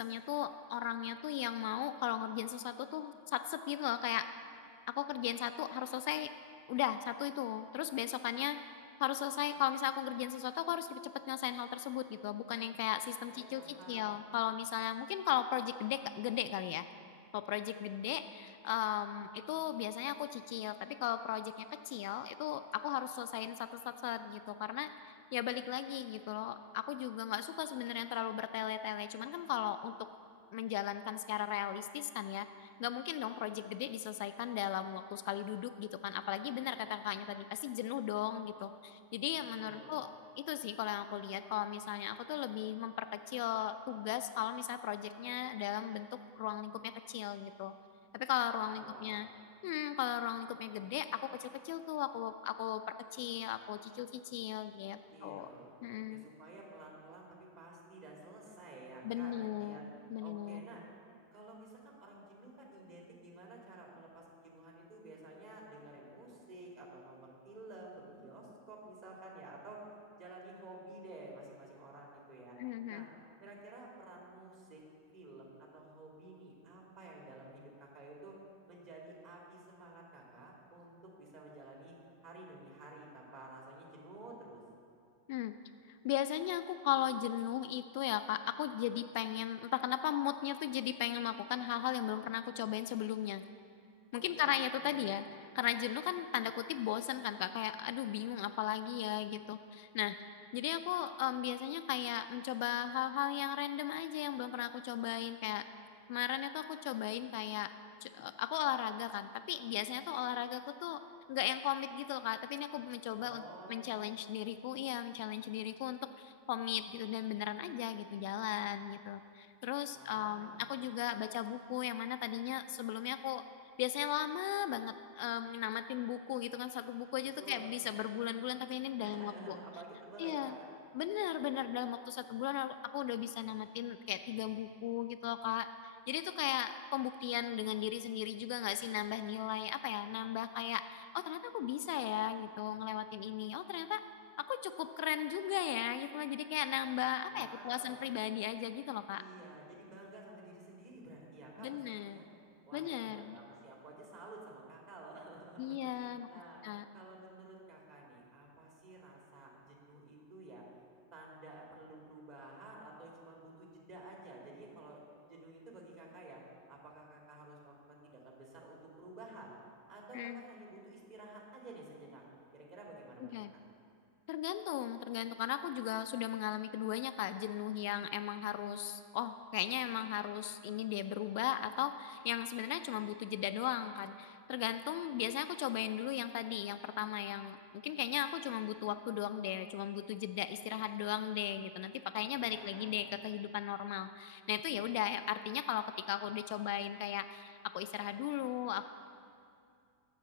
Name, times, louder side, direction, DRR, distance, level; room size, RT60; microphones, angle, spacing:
voice 1, 0.0-4.3 4.9-6.3 6.7-8.6 9.0-16.9 17.3-30.1 30.5-40.1 40.4-46.1 46.4-47.7 48.1-49.3 49.6-55.5 55.8-56.3 59.0-59.8 60.1-60.6 72.6-73.1 85.3-85.6 85.9-93.4 94.1-95.2 95.6-100.2 100.5-105.6 106.1-107.7 108.0-111.0 111.3-113.4 113.7-123.4 123.8-129.6 130.2-130.5 130.9-144.0 144.4-149.2 151.6-152.2 152.7-153.4 155.6-156.3 156.6-156.8 170.1-170.4 173.3-173.5 174.3-198.9, left 13 dB, 50° left, 11 dB, 0.3 m, -37 dB
voice 2, 13.2-14.2 39.5-40.0 48.5-49.2 50.7-50.9 55.1-59.8 60.2-60.8 61.3-69.9 70.2-72.6 72.9-73.1 73.4-74.8 75.1-78.4 78.7-81.9 82.2-84.6 94.1-94.5 94.8-95.1 113.2-113.8 119.9-120.7 127.4-127.7 129.0-130.6 147.2-148.0 149.1-152.3 152.7-156.6 156.9-160.8 161.1-165.0 165.3-166.4 166.7-169.6 169.9-172.2 172.5-173.3 192.3-192.9, right 2 dB, 40° right, -2 dB, 2.4 m, -52 dB
7.2 x 6.7 x 7.4 m, 2.3 s
figure-of-eight pair, 90°, 0 cm